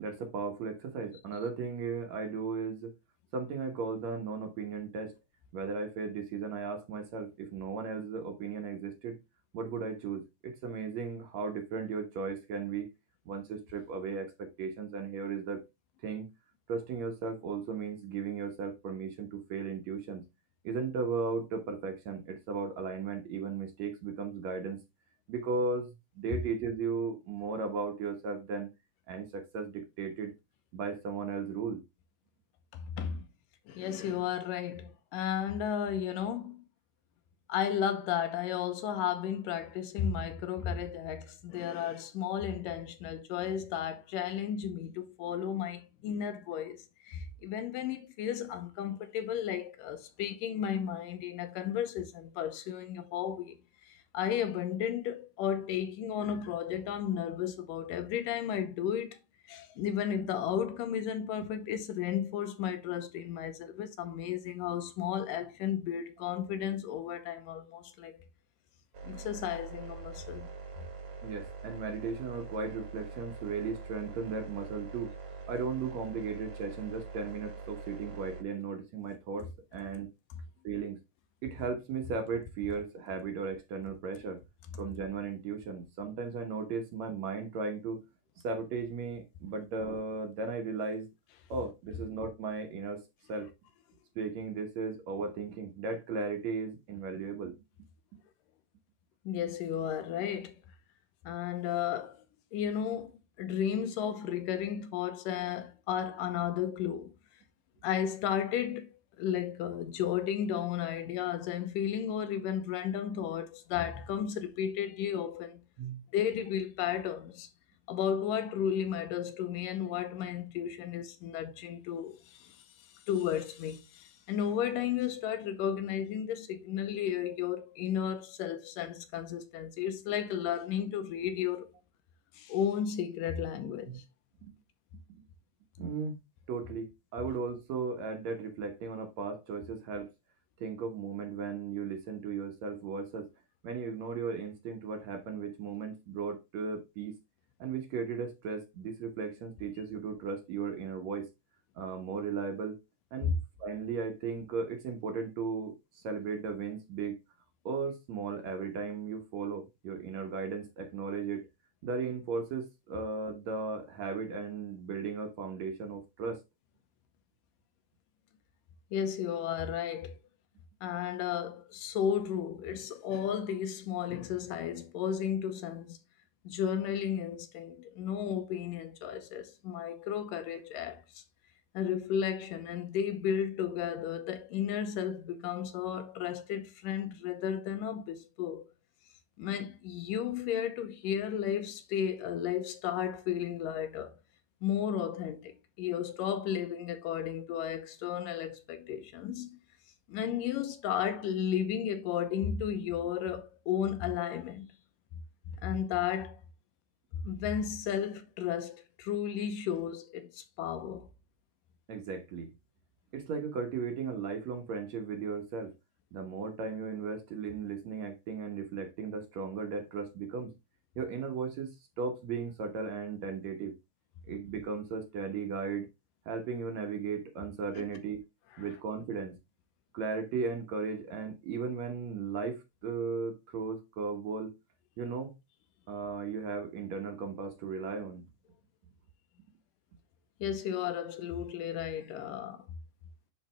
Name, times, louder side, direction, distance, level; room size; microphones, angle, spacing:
voice 1, 0.0-2.9 3.3-5.2 5.5-9.2 9.5-12.9 13.3-15.6 16.0-16.3 16.7-20.3 20.6-24.8 25.3-28.7 29.1-30.3 30.7-31.8 71.2-75.1 75.5-80.1 80.6-81.0 81.4-84.4 84.8-88.0 88.4-91.1 91.5-93.0 93.3-93.5 94.2-97.6 115.8-116.0 133.9-134.0 134.4-134.6 135.8-136.2 136.5-140.1 140.6-143.3 143.6-147.1 147.6-151.3 151.8-152.8 153.1-153.3 153.6-157.2 157.7-161.5 161.8-166.4 211.9-212.5 213.1-215.7 216.1-220.5 221.0-221.7 222.0-223.7 224.3-225.9 226.3-228.2 228.6-229.4 229.9-234.5 235.0-235.3 235.9-238.2, right 5 dB, 65° right, 2.1 m, -36 dB
voice 2, 32.7-33.3 33.7-36.6 37.5-53.6 53.9-59.2 59.5-68.2 69.0-70.5 99.3-100.6 101.3-102.2 102.5-103.1 103.4-107.1 107.8-108.9 109.2-115.6 116.1-117.5 117.9-131.7 132.3-134.0 153.2-153.4 168.9-170.2 170.8-176.0 176.4-181.2 181.7-188.7 189.4-194.2 194.6-199.5 200.1-204.7 205.6-206.4 207.2-211.1 227.8-227.9 240.4-242.7, left 9 dB, 80° left, 2.4 m, -33 dB
sound 1, 68.9-78.4, right 4 dB, 90° right, 0.9 m, -44 dB
10.5 x 4.1 x 3.3 m
omnidirectional pair, 3.9 m